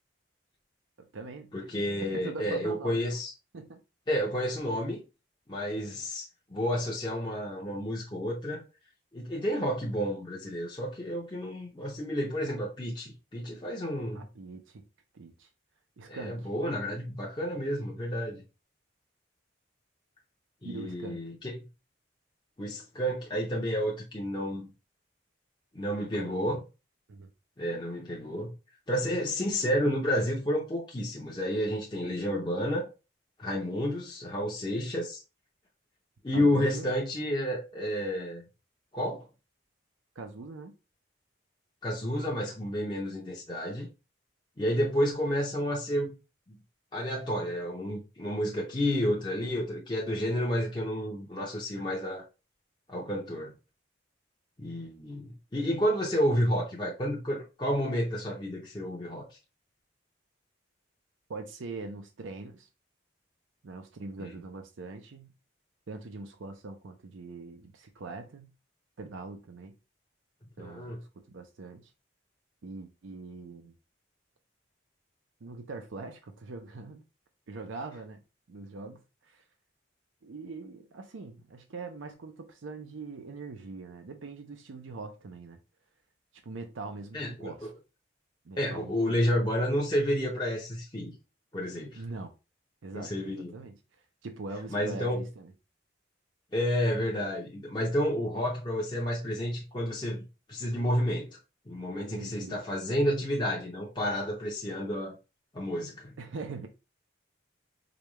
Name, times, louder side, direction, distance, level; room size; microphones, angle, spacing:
voice 1, 1.0-1.6 2.0-3.0 3.5-3.8 14.1-14.9 15.1-15.5 16.0-16.5 20.6-21.2 26.1-26.5 27.1-27.3 36.3-36.9 40.2-40.7 61.3-62.7 63.6-65.3 65.9-68.5 69.0-69.8 70.6-71.9 72.6-73.7 75.4-77.0 77.5-78.2 78.5-79.4 80.2-85.6 86.4-87.7 88.4-89.2 92.0-92.3 92.8-93.8 94.2-95.5 102.1-102.6 106.2-106.7, right 3 dB, 80° right, 0.6 m, -42 dB
voice 2, 1.5-3.3 4.1-5.0 5.5-6.2 6.5-8.6 9.1-14.2 16.1-18.4 20.6-21.6 22.6-24.7 25.7-26.6 27.6-28.5 28.9-32.9 33.4-35.2 36.2-38.5 38.9-39.2 41.8-43.9 44.6-46.1 46.5-46.6 46.9-52.2 52.9-53.5 54.6-59.3 64.2-64.3 70.6-71.0 87.1-87.5 88.6-91.1 91.5-92.0 92.9-93.5 94.7-95.2 96.5-101.3 101.7-105.1 105.5-106.1, equal, 25° left, 0.7 m, -30 dB
4.9 x 2.3 x 3.0 m
head